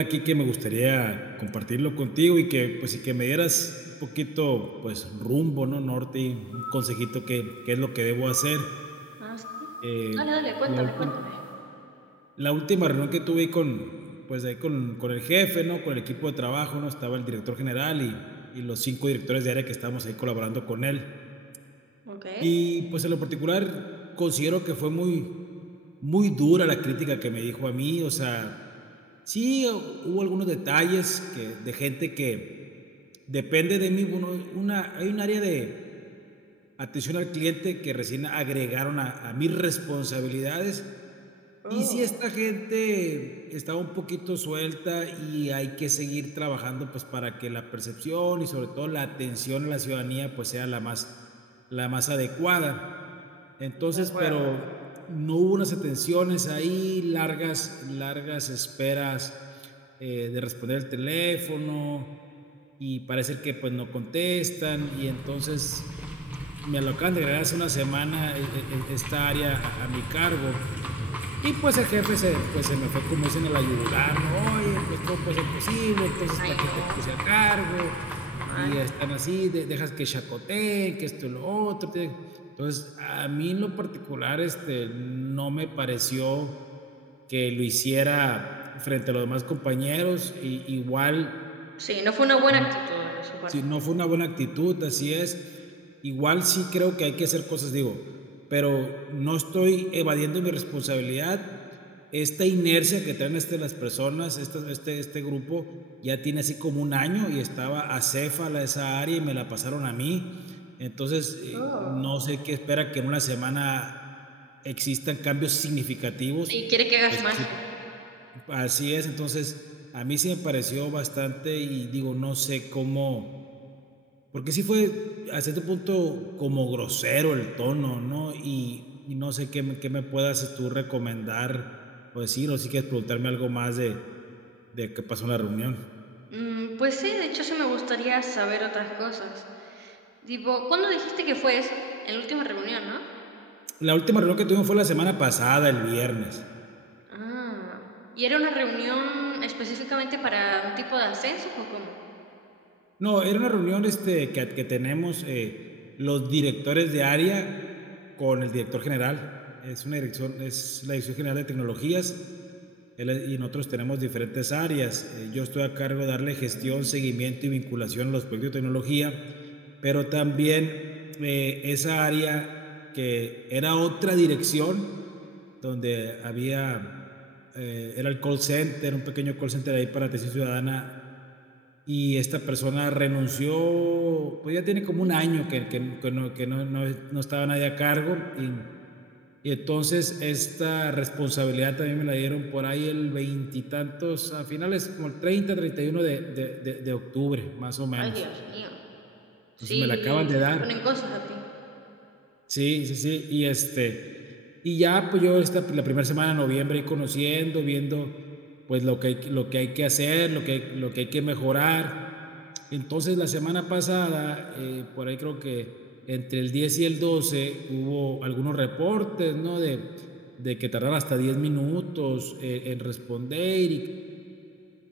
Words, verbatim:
aquí que me gustaría compartirlo contigo y que, pues, y que me dieras un poquito, pues, rumbo, ¿no? Norte y un consejito qué qué es lo que debo hacer. Ah, sí. Eh, Dale, dale, la cuéntame, última cuéntame. la última reunión que tuve ahí con, pues, ahí con con el jefe, ¿no? Con el equipo de trabajo, ¿no? Estaba el director general y y los cinco directores de área que estábamos ahí colaborando con él. Okey. Y, pues, en lo particular, considero que fue muy muy dura la crítica que me dijo a mí, o sea, sí, hubo algunos detalles que de gente que depende de mí, bueno, una hay un área de atención al cliente que recién agregaron a a mis responsabilidades, y sí, Oh, esta gente estaba un poquito suelta y hay que seguir trabajando, pues, para que la percepción y sobre todo la atención a la ciudadanía, pues, sea la más la más adecuada. de Entonces, acuerdo. pero no hubo unas atenciones ahí, largas largas esperas, eh, de responder el teléfono, y parece que, pues, no contestan, y entonces me lo acaban de agregar hace una semana, e e e esta área a a mi cargo. Y pues el jefe se, pues, se me fue, como dicen, a la yugular, ¿no? Oye, pues todo puede ser posible, entonces Ay, ¿para qué te puse a no. cargo? Y Ay, están así, de- dejas que chacoteen, que esto y lo otro. te- Entonces, a mí en lo particular, este, no me pareció que lo hiciera frente a los demás compañeros. Y, igual, sí, no fue una buena actitud de su si parte. no fue una buena actitud, así es. Igual sí creo que hay que hacer cosas, digo, pero no estoy evadiendo mi responsabilidad. Esta inercia que traen este, las personas, esta- este, este grupo, ya tiene así como un año y estaba acéfala esa área y me la pasaron a mí. Entonces, eh, no Oh. sé qué espera que en una semana existan cambios significativos. Sí, quiere que hagas Pues sí, magia. así es. Entonces, a mí sí me pareció bastante y digo, no sé cómo, porque sí fue a cierto punto como grosero el tono, ¿no? Y, y no sé qué, me- qué me puedas tú recomendar o decir, o si quieres preguntarme algo más de, de qué pasó en la reunión. Mm, pues sí, de hecho, sí me gustaría saber otras cosas. Tipo, ¿cuándo dijiste que fue eso? En la última reunión, ¿no? La última reunión que tuvimos fue la semana pasada, el viernes. Ah, ¿y era una reunión específicamente para un tipo de ascenso o cómo? No, era una reunión, este, que, que tenemos, eh, los directores de área con el director general. Es una dirección, es la Dirección General de Tecnologías. Él es- y nosotros tenemos diferentes áreas. Eh, yo estoy a cargo de darle gestión, seguimiento y vinculación a los proyectos de tecnología, pero también, eh, esa área que era otra dirección donde había, eh, era el call center, un pequeño call center ahí para atención ciudadana, y esta persona renunció, pues ya tiene como un año que, que- que no, que no, no- no estaba nadie a cargo. Y, y entonces esta responsabilidad también me la dieron por ahí el veintitantos, a finales como el treinta, treinta y uno de, de, de- de octubre, más o Ay, menos. Dios mío. Entonces me la acaban Sí, de se te ponen dar. cosas a ti. Sí, sí, sí. Y este, y ya, pues yo esta, la primera semana de noviembre ir conociendo, viendo, pues lo que hay, que- lo que hay que hacer, lo que hay, lo que hay que mejorar. Entonces la semana pasada, eh, por ahí creo que entre el diez y el doce hubo algunos reportes, ¿no? De, de que tardaba hasta diez minutos, eh, en responder y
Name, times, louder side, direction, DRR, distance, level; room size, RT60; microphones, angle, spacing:
voice 1, 0.0-3.7 4.0-8.7 9.8-10.2 10.7-11.1 12.4-18.2 18.5-21.0 22.4-23.8 24.2-25.3 26.0-28.5 29.3-32.4 33.3-35.7 36.8-40.8 41.7-51.0 51.7-52.8 53.6-54.6 55.1-59.3 60.0-62.0 62.8-65.8 66.6-70.6 71.4-77.9 78.6-82.1 82.6-86.5 87.3-88.4 88.8-91.3 92.5-92.7 93.5-95.3 96.0-98.0 98.5-101.4 102.1-105.7 106.0-110.2 110.8-113.9 114.6-116.5 118.5-119.5 119.9-123.2 124.3-131.6 132.1-134.0 134.7-135.8 143.8-146.4 153.0-155.5 156.0-157.5 158.2-159.2 159.6-162.1 163.0-169.2 169.8-170.7 171.2-172.5 172.9-174.8 175.6-176.9 177.5-180.9 181.9-188.6 189.4-198.2 199.6-200.6 202.5-204.0 204.6-208.1 208.7-211.9 212.7-215.7 216.1-219.8 220.4-223.9, right 3 dB, 30° right, 12 dB, 0.4 m, -27 dB
sound 1, 6.5-7.1 7.4-7.8 8.2-8.6 9.4-9.9 10.5-11.3, left 1 dB, 25° left, 1.8 m, -39 dB
voice 2, 10.0-11.4 22.1-22.5 41.6-42.1 53.8-54.6 67.4-67.6 76.4-77.0 78.4-78.8 91.8-93.5 111.5-112.1 116.5-117.6 136.3-139.4 139.8-140.0 140.2-143.0 147.1-147.8 148.2-152.0 166.5-167.1 184.9-185.1 197.9-198.8 199.6-200.3 200.6-201.4, right 3 dB, 55° right, 7 dB, 0.9 m, -28 dB
sound 2, 64.7-79.1, equal, 10° right, 1.0 m, -32 dB
17.5 x 15.0 x 4.4 m, 2.8 s
head